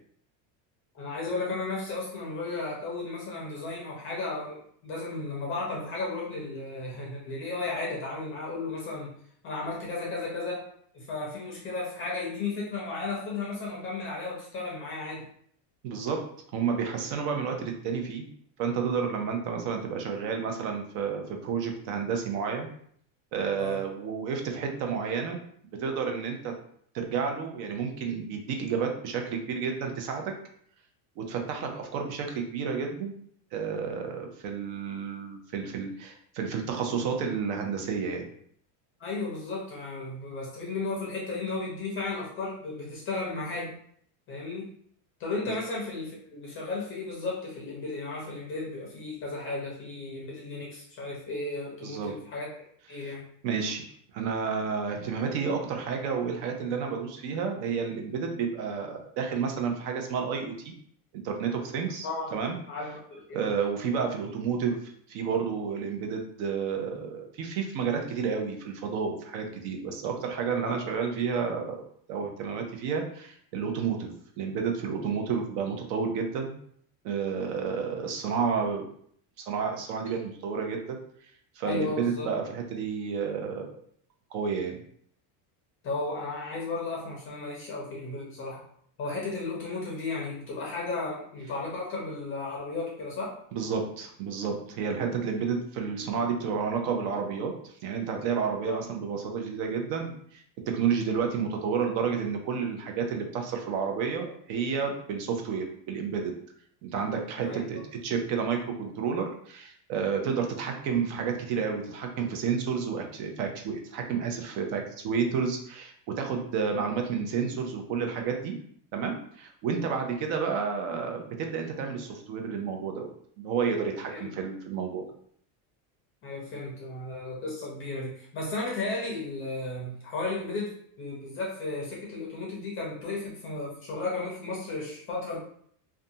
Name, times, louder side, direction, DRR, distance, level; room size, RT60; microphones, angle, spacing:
voice 1, 0.9-9.1 9.4-10.7 10.9-15.2 23.6-23.8 36.9-37.1 39.0-43.8 44.3-44.7 45.2-52.5 52.9-53.3 62.0-63.5 70.6-70.9 81.6-82.3 85.8-88.6 89.0-93.4 98.7-98.8 107.4-107.8 124.1-124.3 126.2-135.4, left 3 dB, 25° left, -2 dB, 0.4 m, -34 dB
voice 2, 15.8-16.2 16.5-18.3 18.6-22.7 23.3-25.4 25.8-26.5 26.9-30.3 31.2-33.1 33.5-38.3 45.5-45.6 51.8-52.1 52.9-53.2 53.4-53.8 54.1-60.7 61.2-62.6 63.3-64.8 65.1-71.8 72.1-76.6 77.0-78.9 79.4-81.0 81.6-83.7 84.3-84.8 93.5-100.4 100.7-106.3 106.8-118.5 118.9-123.1 123.4-125.1, right 6 dB, 60° right, 3 dB, 0.6 m, -31 dB
2.5 x 2.3 x 2.7 m, 0.63 s
cardioid pair, 150°, 50 cm